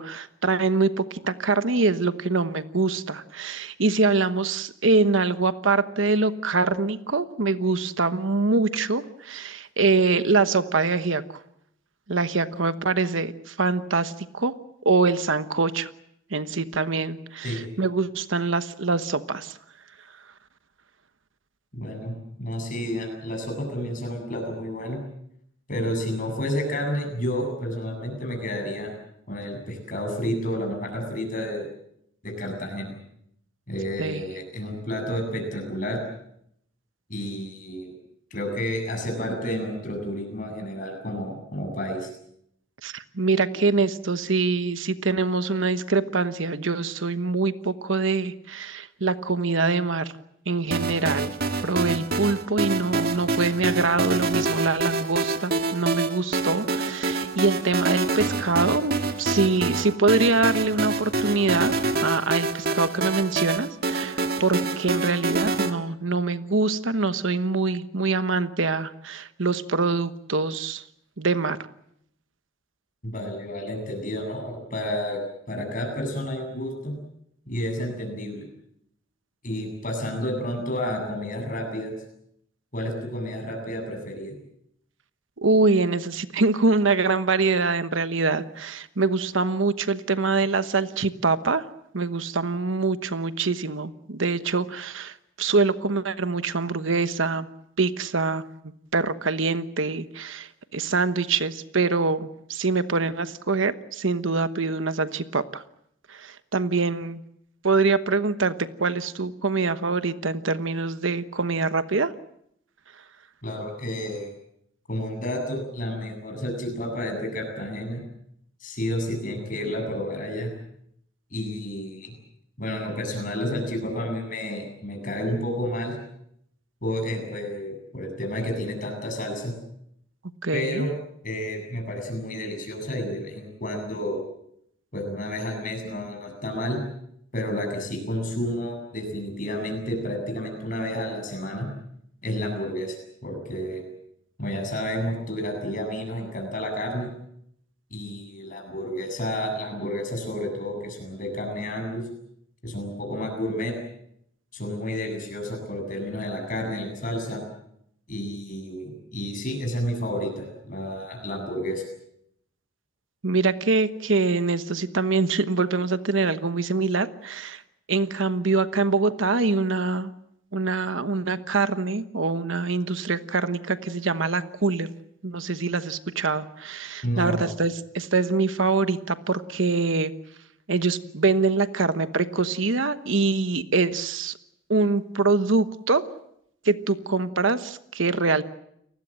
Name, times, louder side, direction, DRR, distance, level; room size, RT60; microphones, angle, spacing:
voice 1, 0.0-11.2 12.1-14.5 14.8-15.9 16.3-19.6 34.0-34.2 42.8-50.1 50.5-51.3 51.6-70.8 71.2-71.6 85.4-91.6 91.9-97.5 97.8-98.4 98.9-105.6 106.1-107.2 107.6-108.5 108.8-112.1 130.4-130.9 163.2-167.6 167.9-170.1 170.5-174.9 175.2-180.1 180.7-184.3 184.7-186.1 186.6-188.4, right 3 dB, 80° right, 12 dB, 1.1 m, -24 dB
voice 2, 21.7-25.0 25.7-28.9 29.3-31.7 32.2-33.0 33.7-36.0 37.1-37.9 38.3-42.1 73.0-75.2 75.5-76.9 77.5-78.5 79.4-81.9 82.7-84.4 113.4-114.3 114.9-118.0 118.6-120.5 121.3-122.1 122.6-125.9 126.8-129.5 130.5-130.9 131.2-134.2 134.9-136.8 137.3-141.7 142.2-143.0 143.2-143.8 144.4-147.1 147.9-152.1 152.6-153.7 154.5-157.4 158.1-161.8 177.0-177.5, equal, 40° left, 4 dB, 7.9 m, -30 dB
sound 1, 50.7-65.7, right 3 dB, 50° right, 1.8 m, -26 dB
29.5 x 20.0 x 7.6 m, 0.72 s
head